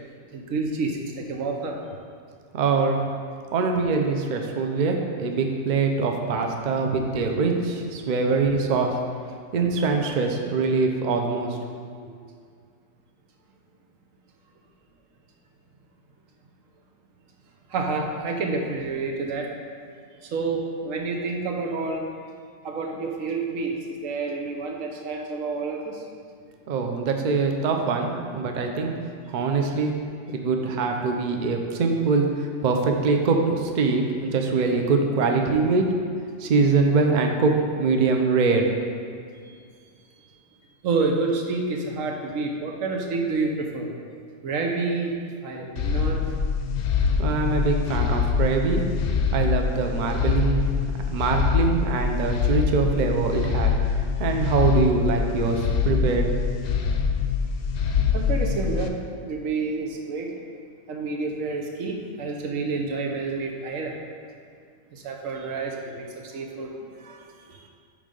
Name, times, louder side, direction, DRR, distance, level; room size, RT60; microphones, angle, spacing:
voice 1, 0.3-1.8 17.7-19.5 20.2-22.1 22.6-26.0 39.4-39.6 40.8-43.9 44.4-45.1 45.4-46.2 58.1-58.9 59.2-60.3 60.9-64.0 64.9-67.7, right 3 dB, 90° right, 1 dB, 1.2 m, -29 dB
voice 2, 2.5-3.0 3.5-8.9 9.5-11.6 12.0-12.1 26.7-28.9 29.3-29.9 30.3-35.9 36.4-38.7 47.2-48.8 49.3-50.6 51.1-56.3, right 4 dB, 50° right, 3 dB, 0.6 m, -23 dB
sound 1, 45.8-58.9, left 6 dB, 60° left, 0.7 m, -24 dB
8.7 x 3.3 x 5.2 m, 2.2 s
omnidirectional pair, 1.3 m